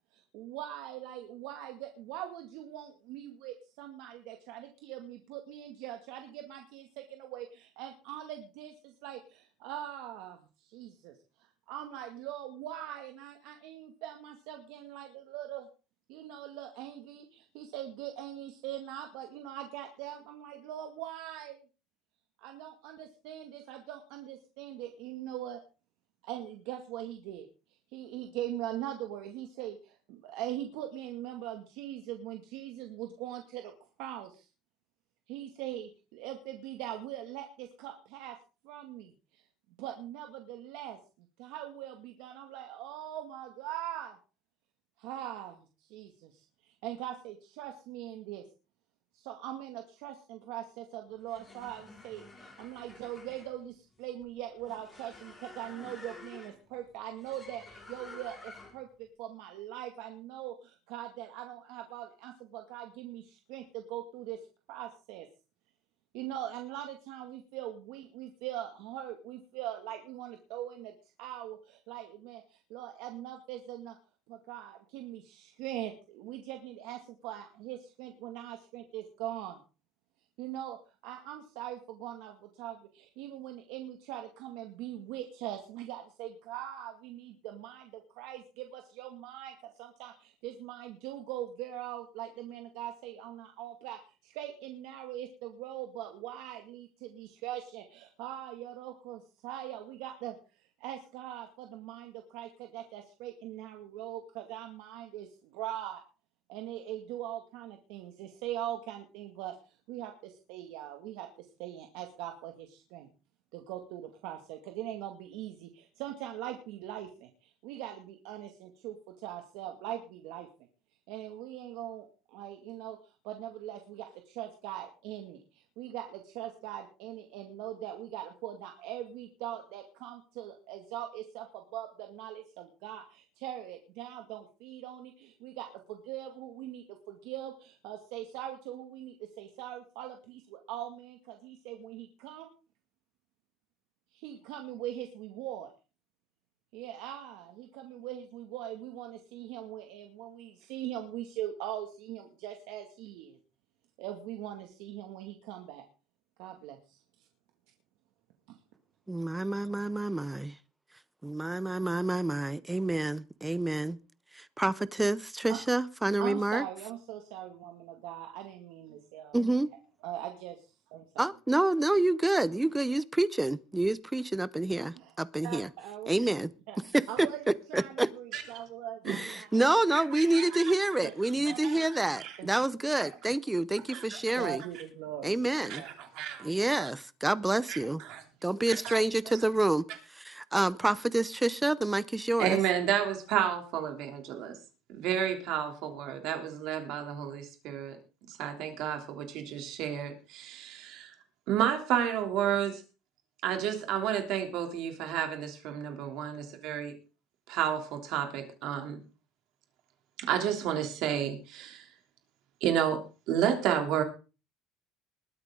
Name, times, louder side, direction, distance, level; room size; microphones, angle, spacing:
voice 1, 0.1-11.1 11.7-15.7 16.1-21.6 22.4-25.6 26.2-27.5 27.9-33.7 34.0-34.5 35.3-38.4 38.6-39.4 39.8-41.0 41.4-44.2 45.0-48.4 49.1-64.4 64.7-65.3 66.1-70.9 71.2-74.0 74.3-79.6 80.4-80.8 81.0-100.4 100.8-106.0 106.5-113.1 113.5-120.5 121.1-142.5 144.1-145.7 146.7-153.4 154.0-155.8 156.4-157.3 158.5-158.6 159.4-159.6 165.5-165.6 166.2-169.4 170.0-171.2 175.0-175.1 175.4-176.1 176.7-176.8 177.1-179.7 181.0-181.6 182.4-182.5 184.4-185.9, right 12 dB, 75° right, 2.1 m, -41 dB
sound 1, 51.1-58.9, left 2 dB, 15° left, 3.1 m, -51 dB
voice 2, 159.1-160.6 161.2-164.0 164.3-166.6 169.3-169.7 171.2-175.7 176.1-176.5 176.9-177.3 177.7-178.1 179.1-184.6 185.2-185.8 186.4-188.0 188.4-189.8 190.1-192.6, right 2 dB, 5° right, 0.6 m, -28 dB
voice 3, 181.5-182.4 183.0-183.1 183.9-184.2 185.7-186.8 187.7-187.8 188.0-188.2 188.7-189.0 192.4-194.6 194.9-198.0 198.4-201.1 201.5-202.8 203.4-206.9 207.5-209.0 210.2-211.8 212.6-214.0, right 10 dB, 55° right, 3.0 m, -31 dB
21.0 x 8.9 x 3.8 m
cardioid pair, 175°, 0 cm